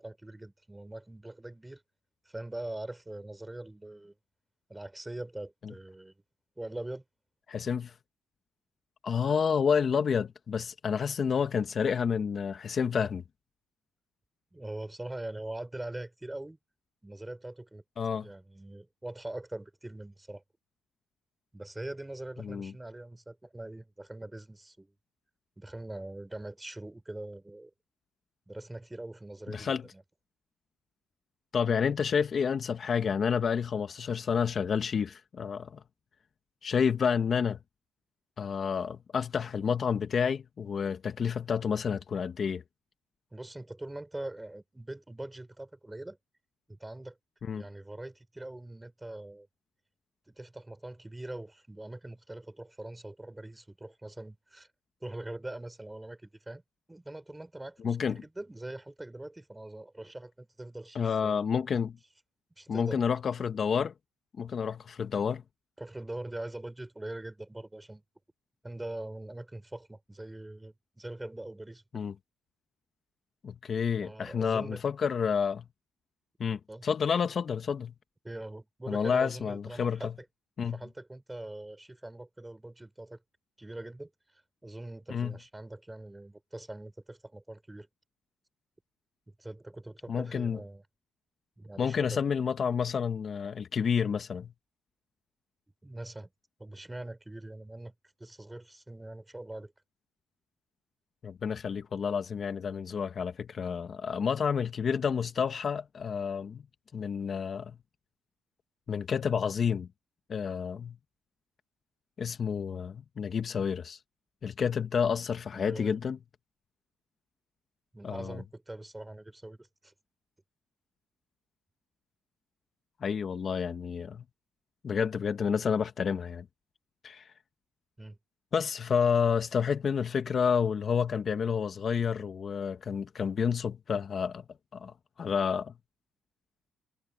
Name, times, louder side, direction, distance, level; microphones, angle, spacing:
voice 1, 0.0-1.8 2.2-4.1 4.7-6.2 6.6-7.0 14.5-16.6 17.0-17.8 18.2-20.4 21.5-24.9 25.6-27.7 28.5-30.0 43.3-46.2 46.7-47.2 47.5-49.5 50.3-54.7 55.0-56.6 56.9-61.8 62.6-63.0 65.8-68.0 68.6-72.0 74.0-74.8 76.7-76.9 78.2-80.3 80.6-83.2 83.6-84.1 84.6-87.9 89.3-90.8 91.6-92.2 95.8-96.3 96.6-97.9 98.2-99.7 115.5-116.0 117.9-119.9 128.0-128.2, right 1 dB, 10° right, 4.6 m, -42 dB
voice 2, 7.5-7.9 9.0-13.2 18.0-18.3 22.4-22.7 29.5-29.8 31.5-35.8 36.6-37.6 38.4-42.6 47.4-47.6 57.8-58.2 60.9-61.9 62.7-63.9 64.4-65.4 71.9-72.1 73.4-75.6 76.4-77.9 78.9-80.1 80.6-80.8 85.1-85.3 90.1-90.6 91.8-94.5 101.2-106.6 106.9-107.7 108.9-109.9 110.3-111.0 112.2-114.0 114.4-116.2 118.0-118.4 123.0-124.2 124.8-126.4 127.0-127.3 128.5-134.4 134.7-134.9 135.2-135.7, left 6 dB, 45° left, 1.4 m, -29 dB
cardioid pair, 90°, 0 cm